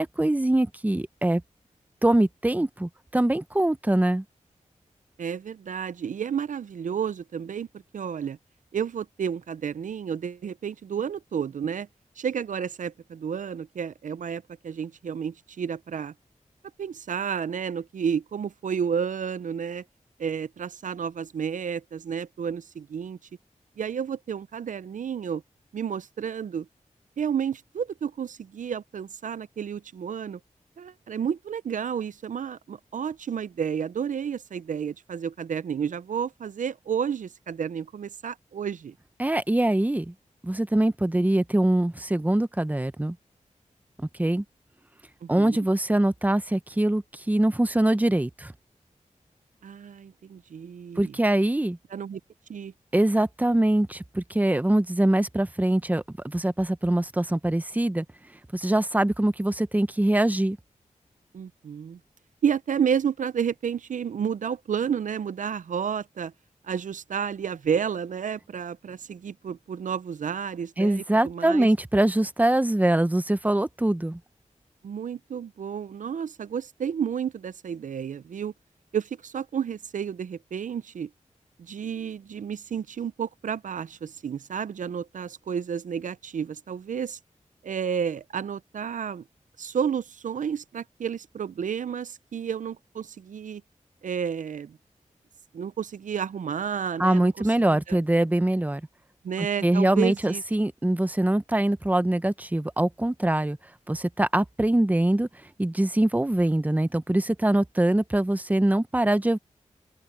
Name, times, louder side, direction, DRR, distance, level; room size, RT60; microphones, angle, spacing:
voice 1, 0.0-1.4 2.0-4.2 39.2-40.1 40.4-43.2 44.0-44.4 45.3-48.5 51.0-51.8 52.9-58.0 58.5-60.6 70.8-74.2 97.0-98.8 99.4-103.6 103.9-105.3 105.6-109.4, right 1 dB, 10° right, 0.9 m, -23 dB
voice 2, 5.2-7.7 7.9-8.4 8.7-11.9 12.2-16.1 16.8-19.8 20.2-23.2 23.8-25.4 25.7-26.7 27.2-30.4 30.8-38.9 45.2-45.7 49.6-51.1 51.9-52.2 52.5-52.7 61.3-62.0 62.4-66.3 66.6-71.7 74.8-78.5 78.9-81.1 81.6-87.2 87.6-89.2 89.6-93.6 94.0-94.8 95.5-98.0 99.2-100.4, right 7 dB, 80° right, 0.4 m, -31 dB
open air
wide cardioid pair, 80°, 13 cm